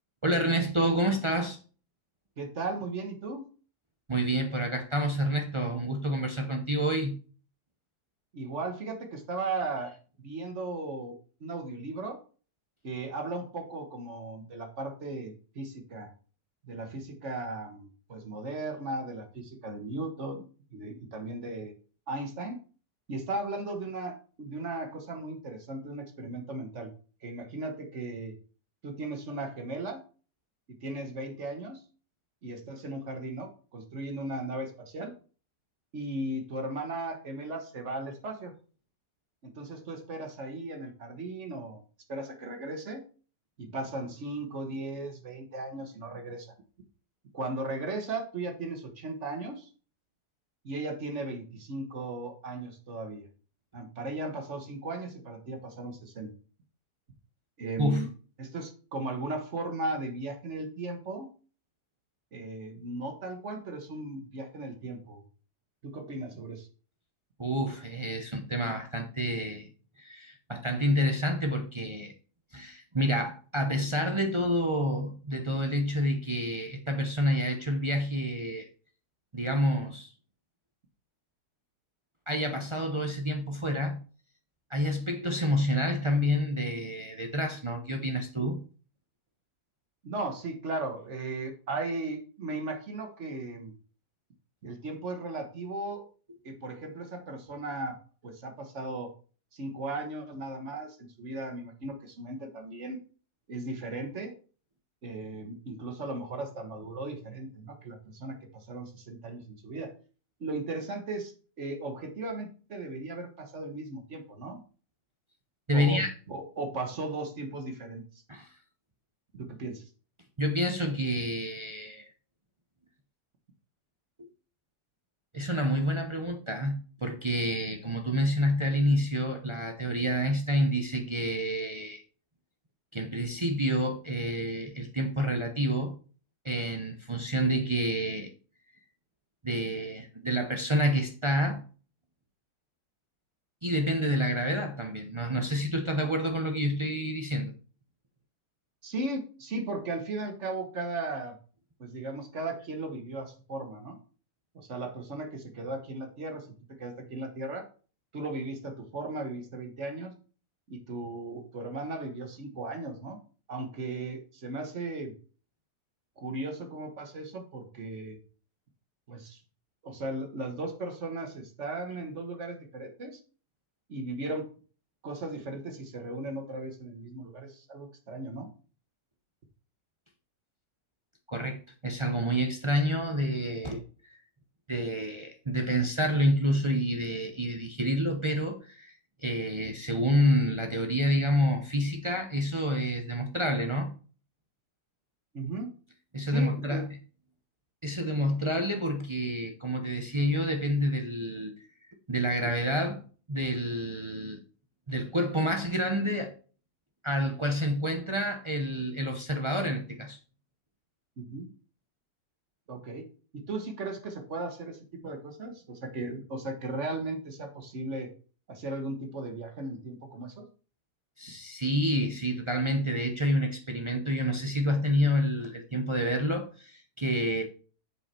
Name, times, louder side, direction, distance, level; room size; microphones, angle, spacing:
voice 1, 0.2-1.6 4.1-7.1 57.8-58.1 67.4-69.7 70.0-72.1 72.5-78.7 79.3-80.1 82.3-84.0 84.7-88.6 115.7-116.1 118.3-118.5 120.4-122.1 125.3-132.0 132.9-135.9 136.4-138.3 139.4-141.6 143.6-147.5 181.3-183.8 184.1-184.2 184.7-188.9 189.2-193.9 196.1-196.9 197.8-201.5 202.1-203.0 203.3-204.4 204.9-206.3 207.0-210.2 221.2-227.4, equal, 30° right, 0.5 m, -28 dB
voice 2, 2.4-3.5 8.3-9.9 10.2-12.2 12.8-16.1 16.6-20.4 20.7-21.7 22.1-22.6 23.1-26.9 27.2-28.3 28.8-30.0 30.8-31.8 32.4-35.1 35.9-38.5 39.4-41.8 42.1-43.0 43.6-46.5 47.3-49.7 50.6-53.3 53.7-56.3 57.6-58.1 58.4-61.3 62.3-65.2 65.8-66.7 90.0-93.7 94.6-96.0 96.4-98.0 98.2-99.1 99.5-103.0 103.5-104.3 105.0-109.9 110.4-114.6 115.7-116.0 116.3-118.0 119.3-119.8 148.8-151.3 151.8-154.0 154.5-157.6 158.1-160.1 160.7-163.2 163.5-165.1 166.2-168.2 169.1-169.4 169.8-173.2 173.9-174.5 175.0-178.5 195.3-195.7 196.3-196.9 211.2-211.5 212.7-213.0 213.3-218.1 218.5-220.5, right 2 dB, 45° right, 1.5 m, -36 dB
7.2 x 5.3 x 4.4 m
omnidirectional pair, 1.8 m